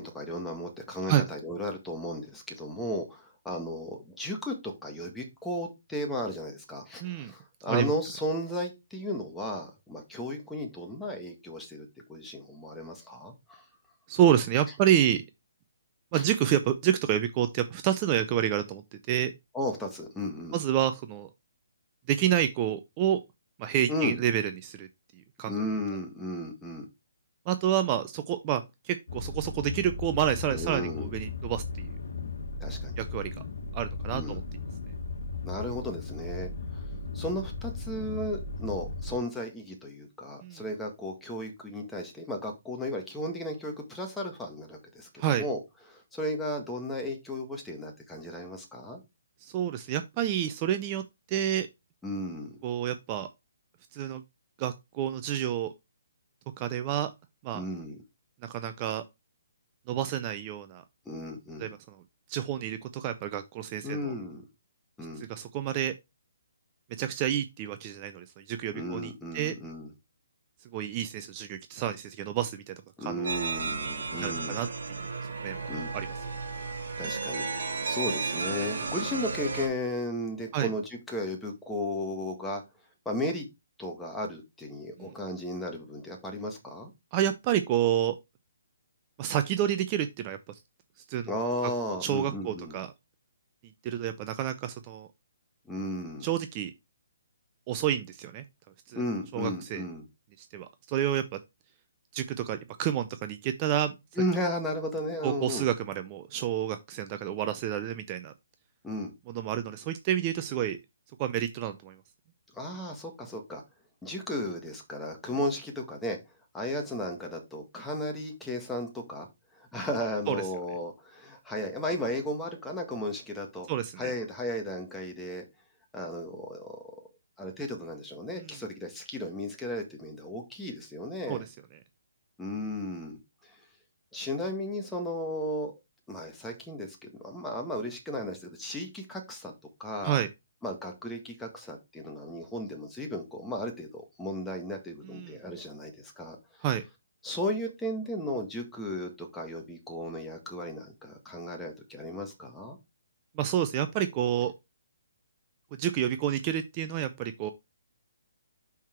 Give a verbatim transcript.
とかいろんなもって考えはい。方いろいろあると思うんですけども、あの、塾とか予備校って、まあ、あるじゃないですか。うん、ああのりますね。存在っていうのは、ま、教育にどんな影響をしているってご自身思われますか？そうですね、やっぱり、ま、塾ふやっぱ塾とか予備校ってやっぱふたつの役割があると思ってて、ああ、ふたつ。うんうん。まずはその、できない子を、ま、平均うん。レベルにするっていう考うーん、え方。うんうん。あとは、ま、そこま、結構そこそこできる子をまらにさらうにさらにこう上ーん。に伸ばすっていう確かに。役割があるのかなと思っうん。ていますね。なるほどですね。そのふたつの存在意義というか、そうん。れがこう教育に対して、ま、学校のいわゆる基本的な教育プラスアルファになるわけですけどはい。も、それがどんな影響を及ぼしているなって感じられますか？そうですね、やっぱりそれによって、うーん。こうやっぱ、普通の学校の授業とかでは、まあ、うん。なかなか伸ばせないような、うんうん。例えばその地方にいる子とかやっぱり学校の先うー生のん。うん。質がそこまでめちゃくちゃいいっていうわけじゃないので、その塾予備校にうんう行って、んうん。すごいいい先生の授業を受けて、さらに成績を伸ばすみたいなことがうー可能になるのかん、なっていう側面はうん、うん。ありますよね。確かに。そうですね。ご自身の経験ではい。この塾や予備校が、ま、メリットがあるっていうにおうん。感じになる部分ってやっぱありますか？あ、やっぱりこう、ま、先取りできるっていうのはやっぱ、普通あの学校あ、うんう小学校とんうん。かに行ってるとやっぱなかなかそのうーん。正直、遅いんですよね。多分普通うの小んうんう学生ん。にしては。それをやっぱ、塾とかやっぱ公文とかに行けたら、さっきうん、ああ、なるほどね。う高校んうん。数学までもう小学生の中で終わらせられるみたいなうん。ものもあるので、そういった意味で言うとすごい、そこはメリットだと思います。ああ、そっかそっか。塾ですから、公文式とかね、ああいうやつなんかだとかなり計算とか、あそうですよね。の、早いま、今英語もあるかな、公文式だと。そうですね。早い早い段階で、あの、ある程度のなんでしょうね、基礎うん。的なスキルを身につけられるという面では大きいですよそうでね。すよね。うーん。ちなみにその、ま、最近ですけど、あんまあんま嬉しくない話だけど、地域格差とか、はい。ま、学歴格差っていうのが日本でも随分こう、ま、ある程度問題になっている部分ってあうん。るじゃないですか。はい。そういう点での塾とか予備校の役割なんか考えられる時ありますか？ま、そうですね、やっぱりこうこう塾予備校に行けるっていうのはやっぱりこう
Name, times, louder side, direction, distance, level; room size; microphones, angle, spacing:
voice 1, 0.0-13.6 16.1-16.2 19.5-20.6 23.9-24.2 25.5-26.9 30.5-31.1 32.6-33.0 34.1-34.4 35.4-36.5 37.1-45.1 45.4-45.6 45.9-49.0 52.0-52.5 57.5-58.0 61.1-61.7 63.8-64.4 65.0-65.2 68.7-69.9 73.0-74.6 75.7-75.9 77.0-77.5 77.9-82.6 83.1-83.5 83.8-86.9 91.3-92.8 95.7-96.3 98.9-100.0 104.2-105.7 108.8-109.1 112.5-113.6 114.0-116.2 116.5-119.3 119.7-123.7 124.0-125.4 125.9-126.8 127.4-131.4 132.4-133.2 134.1-135.7 136.1-136.9 137.2-139.5 139.8-140.2 140.6-146.4 147.2-152.8, left 1 dB, 5° left, 1.7 m, -35 dB
voice 2, 7.0-7.3 7.7-7.9 14.1-15.2 16.1-18.8 19.1-19.3 20.5-21.3 22.1-23.2 23.6-24.9 25.4-25.5 27.5-31.9 33.0-33.3 33.7-34.4 40.4-40.6 45.2-45.4 49.4-51.0 51.3-51.7 52.6-53.3 53.9-54.2 54.6-55.7 56.6-57.1 57.4-57.6 58.4-59.0 59.9-60.8 61.6-62.0 62.3-64.1 65.2-65.9 67.0-69.5 70.6-73.4 74.2-75.1 75.4-75.6 75.9-76.1 80.5-80.7 85.0-85.1 87.1-88.2 89.2-90.6 91.1-91.3 91.6-91.7 92.0-92.9 93.8-95.1 96.2-96.7 97.7-98.4 98.9-99.0 99.3-99.8 100.4-101.4 102.1-104.2 105.2-108.3 109.3-110.8 111.2-112.0 120.3-120.5 123.7-124.1 128.3-128.6 131.3-131.5 140.0-140.3 145.0-145.4 146.6-146.8 153.4-154.5 155.8-157.5, right 10 dB, 30° right, 0.6 m, -29 dB
sound 1, 29.1-39.2, left 3 dB, 70° left, 1.5 m, -36 dB
sound 2, 73.2-79.7, right 4 dB, 60° right, 3.4 m, -33 dB
5.7 x 4.6 x 4.5 m
figure-of-eight pair, 140°, 0 cm